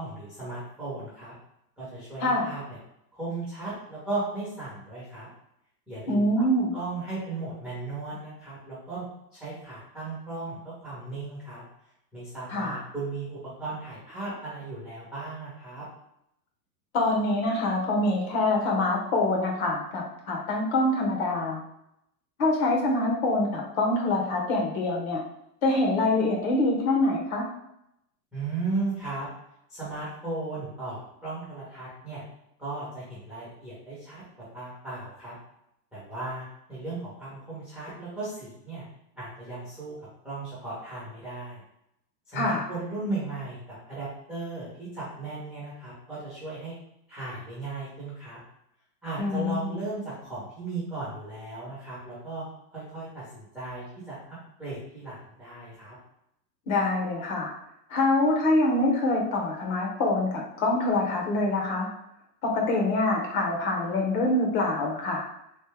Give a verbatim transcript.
กล้องหรือสมาร์ทโฟนครับก็จะช่วยให้ภาค่ะพเนี่ยคมชัดแล้วก็ไม่สั่นด้วยครับอย่าอืลืมปรับมกล้องให้เป็นโหมดแมนนวลนะครับแล้วก็ใช้ขาตั้งกล้องเพื่อความนิ่งครับไม่ทราบค่ะ ว่าคุณมีอุปกรณ์ถ่ายภาพอะไรอยู่แล้วบ้างนะครับ ตอนนี้นะคะก็มีแค่สมาร์ทโฟนนะคะกับขาตั้งกล้องธรรมดาถ้าใช้สมาร์ทโฟนกับกล้องโทรทัศน์อย่างเดียวเนี่ยจะเห็นรายละเอียดได้ดีแค่ไหนคะอืมครับสมาร์ทโฟนต่อกล้องโทรทัศน์เนี่ยก็จะเห็นรายละเอียดได้ชัดกว่าตาเปล่าครับแต่ว่าในเรื่องของความคมชัดแล้วก็สีเนี่ยอาจจะยังสู้กับกล้องเฉพาะทางไม่ได้สมาค่ะร์ทโฟนรุ่นใหม่ๆกับอะแดปเตอร์ที่จับแน่นเนี่ยนะครับก็จะช่วยให้ถ่ายได้ง่ายขึ้นครับอาจอืจะลองเริ่มมจากของที่มีก่อนอยู่แล้วนะครับแล้วก็ค่อยๆตัดสินใจที่จะอัปเกรดที่หลังได้ครับ ได้เลยค่ะแล้วถ้ายังไม่เคยต่อสมาร์ทโฟนกับกล้องโทรทัศน์เลยนะคะปกติเนี่ยถ่ายผ่านเลนส์ด้วยมือเปล่าค่ะ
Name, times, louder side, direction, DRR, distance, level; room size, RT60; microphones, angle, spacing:
voice 1, 0.0-1.3 1.8-2.6 3.1-5.3 5.9-6.4 6.7-9.1 9.3-11.6 12.1-15.8 28.3-29.3 29.7-32.2 32.6-34.2 34.5-35.3 35.9-36.4 36.7-38.9 39.2-39.9 40.2-41.6 42.3-43.6 43.9-46.8 47.1-48.4 49.0-52.4 52.7-56.0, right 3 dB, ahead, -10 dB, 0.6 m, -36 dB
voice 2, 2.2-2.5 6.1-6.7 12.5-12.8 16.9-21.6 22.4-25.2 25.6-27.5 42.3-42.7 49.2-49.8 56.7-57.5 57.9-61.9 62.4-65.2, left 2 dB, 60° left, -1 dB, 1.2 m, -25 dB
3.2 x 2.6 x 3.3 m, 0.78 s
supercardioid pair, 155°, 49 cm